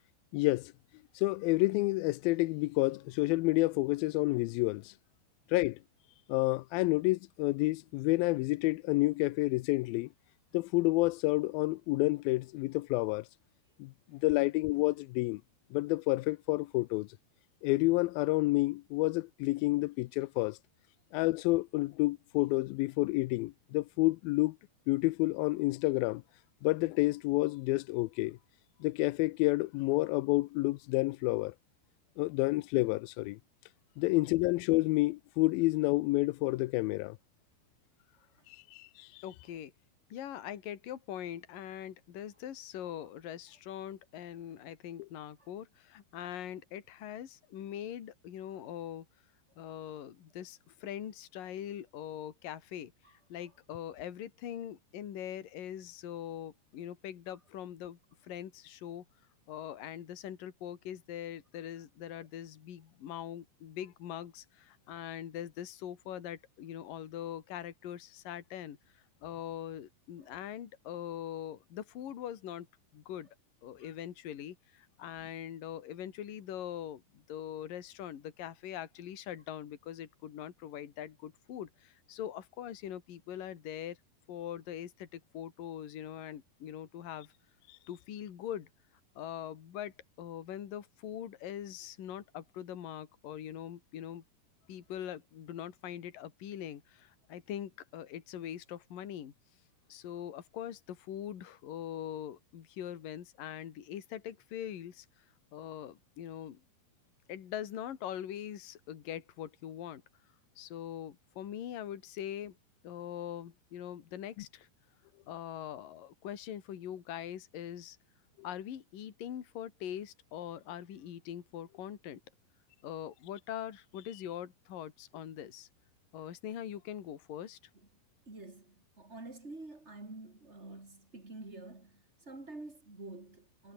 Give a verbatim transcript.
Yes. So everything is aesthetic because social media focuses on visuals, right? Uh, I noticed uh, this when I visited a new cafe recently. The food was served on wooden plates with flowers. The lighting was dim, but the perfect for photos. Everyone around me was clicking the picture first. I also uh, took photos before eating. The food looked beautiful on Instagram, but the taste was just okay. The cafe cared more about looks than flower, uh, than flavor. Sorry. The incident shows me food is now made for the camera. Okay. Yeah, I get your point. And there's this uh, restaurant in, I think, Nagpur, and it has made, you know, uh, uh, this French style uh, cafe. Like uh, everything in there is, uh, you know, picked up from the French show. Uh, and the central pork is there. There is there are these big mount, big mugs, and there's this sofa that you know all the characters sat in, uh, and uh, the food was not good uh, eventually, and uh, eventually the the restaurant, the cafe actually shut down because it could not provide that good food. So of course, you know people are there for the aesthetic photos, you know and you know to have to feel good. Uh, but uh, when the food is not up to the mark, or you know you know people uh, do not find it appealing, I think uh, it's a waste of money. So of course the food uh, here wins, and the aesthetic feels, uh, you know it does not always uh, get what you want. So for me, I would say, uh, you know the next uh, question for you guys is, are we eating for taste or are we eating for content? Uh, what are what is your thoughts on this? uh, Sneha, you can go first. Yes, honestly, I'm uh, speaking here. Sometimes it's both. On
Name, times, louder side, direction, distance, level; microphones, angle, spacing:
voice 1, 0.3-0.7 1.2-4.9 5.5-5.8 6.3-10.1 10.5-13.3 13.8-15.4 15.7-17.1 17.6-20.6 21.1-24.6 24.9-26.2 26.6-28.4 28.8-31.5 32.2-33.4 34.0-37.2 38.7-39.2, left 21 dB, 85° left, 2.1 m, -29 dB
voice 2, 39.2-39.7 40.1-49.1 49.6-52.9 53.3-59.1 59.5-72.7 72.9-73.3 73.6-84.0 84.3-87.3 87.9-88.7 89.2-94.2 94.7-99.3 99.9-105.1 105.5-106.6 107.3-110.0 110.6-112.6 112.8-114.7 115.3-118.0 118.4-122.2 122.8-125.7 126.1-127.6, left 10 dB, 55° left, 3.7 m, -42 dB
voice 3, 53.0-53.5 57.3-57.4 70.2-70.4 73.8-73.9 127.7-127.9 128.3-133.7, right 2 dB, 15° right, 4.7 m, -49 dB
omnidirectional pair, 4.9 m